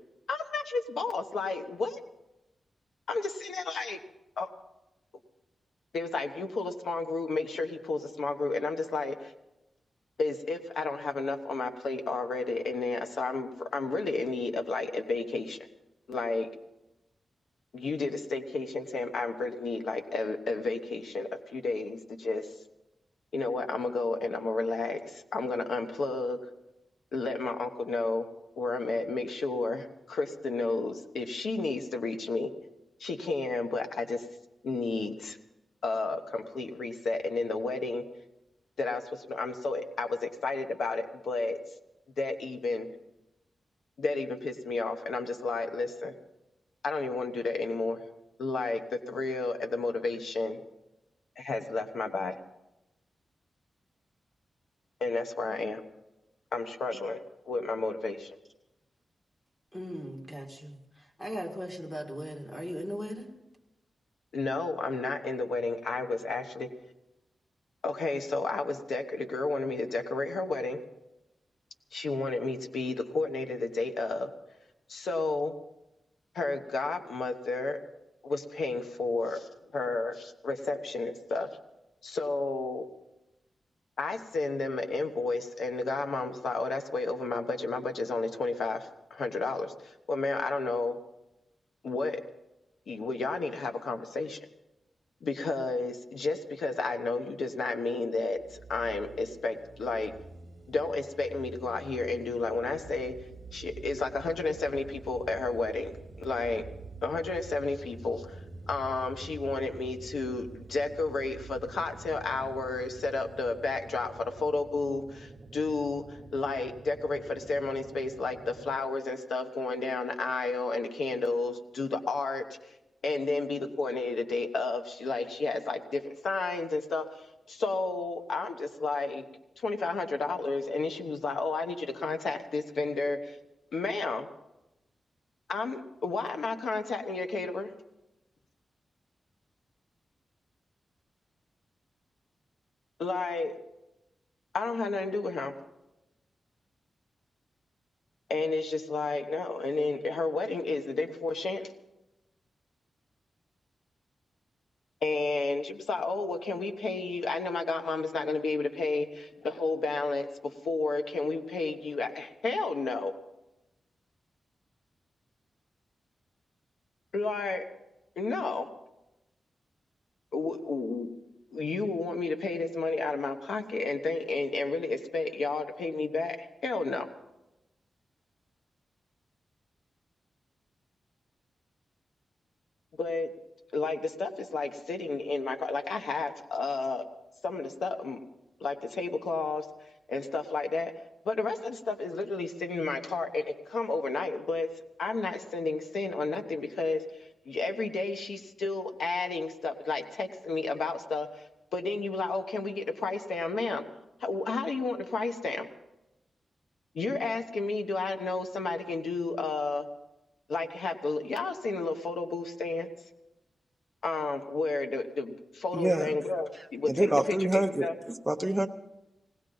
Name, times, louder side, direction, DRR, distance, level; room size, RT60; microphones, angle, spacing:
voice 1, 0.3-2.0 3.1-4.0 4.4-4.5 5.9-9.3 10.2-15.6 16.1-16.5 17.7-22.5 23.3-26.4 27.1-28.3 28.6-32.5 33.0-34.3 34.6-35.4 35.8-38.0 38.8-41.6 42.2-42.9 44.0-46.1 46.8-48.0 48.4-50.6 51.4-52.4 55.0-55.8 56.5-58.3 64.3-66.7 67.8-70.8 71.9-74.3 74.9-75.5 76.3-77.8 78.2-81.5 82.0-82.9 84.0-91.0 91.8-92.2 92.9-94.4 95.2-100.1 100.7-103.2 103.5-106.6 107.0-122.5 123.0-127.1 127.5-129.3 129.6-133.4 133.7-134.3 135.5-137.7 143.0-143.5 144.5-145.5 148.3-151.7 155.0-163.1 167.1-167.6 168.2-168.7 170.3-171.1 171.5-177.1 183.0-183.3 183.7-187.1 187.4-188.2 188.6-189.7 190.1-190.9 191.2-194.7 195.0-197.0 197.5-201.3 201.7-203.8 204.2-205.7 206.9-209.9 210.5-212.9 214.0-217.9, left 3 dB, 85° left, 7 dB, 1.0 m, -32 dB
voice 2, 59.7-60.8 61.2-63.3, equal, 15° left, 1 dB, 1.9 m, -38 dB
sound 1, 98.3-115.8, right 3 dB, 20° right, 1.3 m, -51 dB
sound 2, 102.8-118.8, right 3 dB, 45° right, 0.9 m, -49 dB
voice 3, 215.7-216.2 216.9-218.7, right 1 dB, 5° right, 3 dB, 0.8 m, -27 dB
19.5 x 17.5 x 3.9 m, 0.95 s
wide cardioid pair, 170°, 0 cm